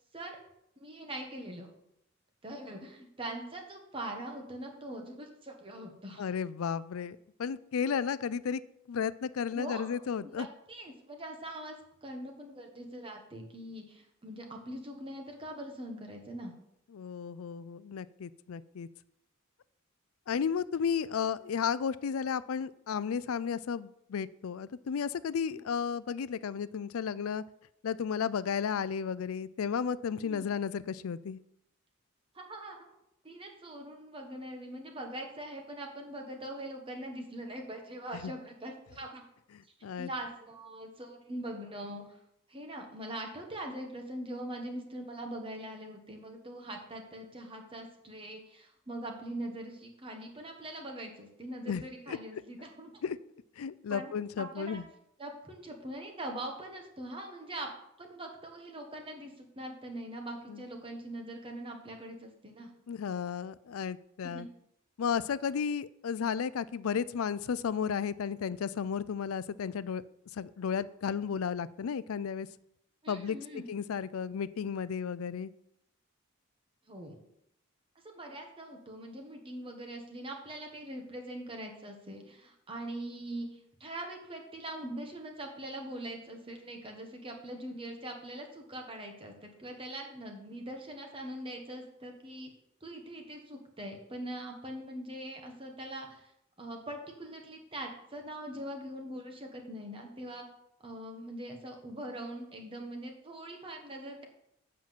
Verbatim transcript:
Sir, मी हे नाही केलेलं. तर त्यांचा जो पारा होता ना, तो अजूनच चढला होता. अरे बापरे! पण केलं ना, कधीतरी प्रयत्न करणं हो, गरजेचं होतं. नक्कीच. म्हणजे असा आवाज करणं पण गरजेचं राहते, की म्हणजे आपली चूक नाही तर का बरं सहन करायचं ना? हो, हो, हो. नक्कीच, नक्कीच. आणि मग तुम्ही अ, ह्या गोष्टी झाल्या आपण आमने-सामने असं भेटतो. आता तुम्ही असं कधी अ, बघितलंय का म्हणजे तुमच्या लग्नाला तुम्हाला बघायला आले वगैरे, तेव्हा मग तुमची हं. नजरानजर कशी होती? तिने चोरून बघणारे म्हणजे बघायचं आहे, पण आपण बघत आहोत हे लोकांना दिसलं नाही पाहिजे बा अशा प्रकारचा अच्छा. लाजणं, चोरून बघणं. हे ना, मला आठवते आजही प्रसंग जेव्हा माझे मिस्टर मला बघायला आले होते. मग तो हातात चहाचा स्ट्रे, मग आपली नजर अशी खाली, पण आपल्याला बघायचं असते नजर जरी खाली असली तर. पण आपल्याला लपून-छपून. लपून-छपून आणि दबाव पण असतो हां, म्हणजे आपण बघतो हे लोकांना दिसणार तर नाही ना, बाकीच्या लोकांची नजर कारण आपल्याकडेच असते ना. हां, अच्छा. मग असं कधी अ, झालंय का, की बरेच माणसं समोर आहेत आणि त्यांच्यासमोर तुम्हाला असं त्यांच्या डोळ स डोळ्यात घालून बोलावं लागतं ना एखाद्या वेळेस हं, पब्लिक हं. स्पीकिंगसारखं मीटिंगमध्ये वगैरे? हो. असं बऱ्याचदा होतं म्हणजे मीटिंग वगैरे असली ना, आपल्याला काही रिप्रेझेंट करायचं असेल आणि ठराविक व्यक्तीला उद्देशूनच आपल्याला बोलायचं असेल, नाही का. जसं की आपल्या ज्युनियरच्या आपल्याला चुका काढायच्या असतात किंवा त्याला न निदर्शनास आणून द्यायचं असतं, की तू इथे-इथे चुकतंय. पण आपण म्हणजे असं त्याला अ, पर्टिक्युलरली त्याचं नाव जेव्हा घेऊन बोलू शकत नाही ना, तेव्हा अ, म्हणजे असं उभं राहून एकदम म्हणजे थोडीफार नजर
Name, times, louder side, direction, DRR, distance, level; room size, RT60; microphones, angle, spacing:
voice 1, 0.8-1.7 2.4-6.2 9.5-9.9 10.2-11.7 12.0-16.5 25.5-25.6 30.2-30.5 32.3-32.9 33.2-39.2 39.8-42.2 42.5-53.0 53.9-54.8 55.2-57.7 58.0-62.7 64.2-64.5 73.0-73.6 76.9-77.3 78.0-92.5 92.8-96.3 96.6-100.4 100.8-104.2, right 1 dB, 25° right, 2 dB, 1.4 m, -42 dB
voice 2, 6.2-8.6 8.9-10.5 16.9-18.9 20.3-27.4 27.8-31.4 38.2-38.3 39.5-40.1 51.7-52.2 53.0-53.2 53.6-54.8 60.5-60.6 62.9-64.5 65.0-70.0 70.3-72.5 73.1-75.5, left 7 dB, 85° left, 18 dB, 0.4 m, -33 dB
7.3 x 5.8 x 7.7 m, 0.78 s
head